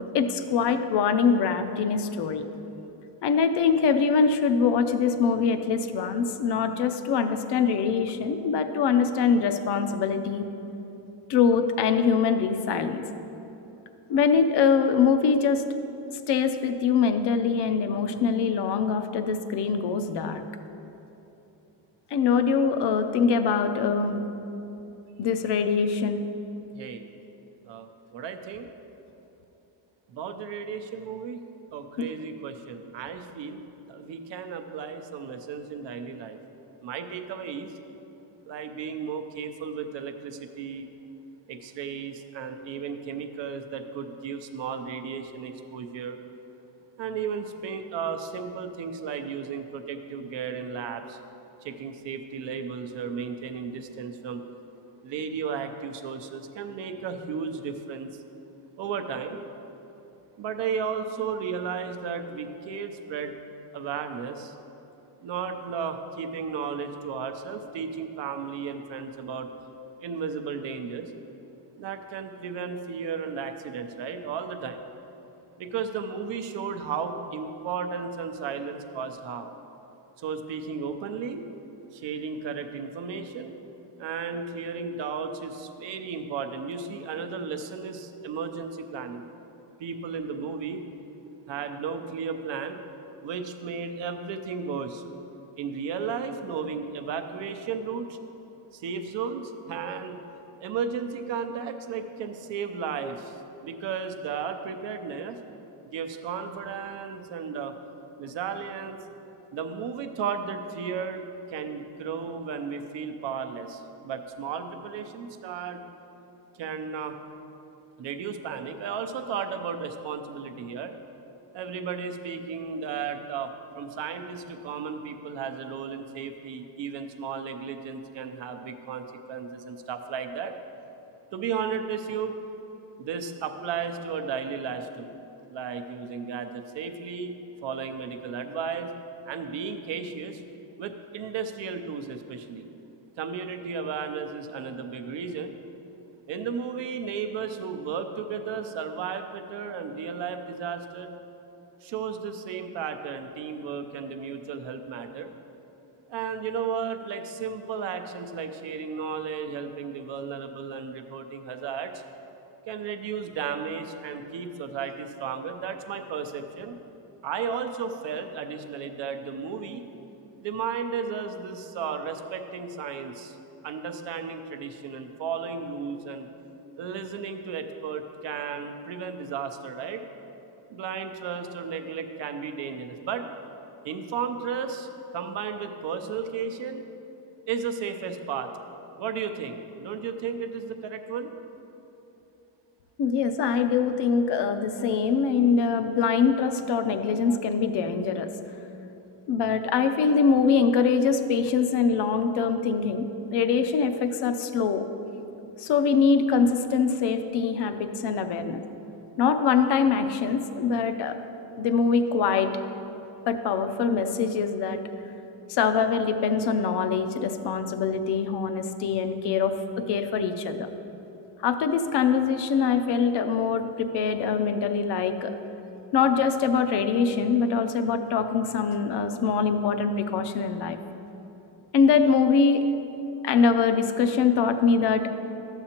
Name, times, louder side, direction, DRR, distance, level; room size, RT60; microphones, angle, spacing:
voice 1, 0.1-2.4 3.2-10.5 11.3-13.0 14.1-15.6 16.3-20.5 22.1-24.2 25.2-26.2 32.0-32.1 193.0-198.3 199.3-204.9 205.6-208.6 209.2-211.2 211.6-212.5 213.3-214.8 215.5-220.7 221.4-225.4 225.9-230.8 231.7-232.6 233.2-235.1, left 6 dB, 60° left, 9 dB, 0.5 m, -23 dB
voice 2, 27.7-28.7 30.1-31.4 31.7-33.6 33.9-36.4 36.8-37.7 38.4-40.9 41.5-46.2 47.0-51.2 51.6-54.4 55.0-58.2 58.8-59.4 60.4-63.3 63.7-64.6 65.2-69.5 70.0-71.1 71.8-74.8 75.6-79.5 80.2-81.5 81.9-83.5 84.0-89.2 89.8-90.8 91.5-92.8 93.2-95.0 95.6-98.2 98.7-100.2 100.6-105.4 105.9-107.8 108.2-109.0 109.5-111.2 111.5-115.8 116.6-117.2 118.0-120.9 121.5-130.6 131.3-132.4 133.0-135.1 135.5-137.4 137.6-138.9 139.3-140.4 140.8-142.7 143.2-145.6 146.3-151.1 151.8-155.3 156.1-162.0 162.7-166.7 167.2-169.8 170.4-173.4 173.6-176.3 176.8-180.0 180.7-183.3 183.8-186.8 187.5-188.5 189.0-191.3, right 6 dB, 65° right, 7 dB, 0.6 m, -34 dB
12.5 x 7.9 x 2.9 m, 3.0 s
wide cardioid pair, 175°, 48 cm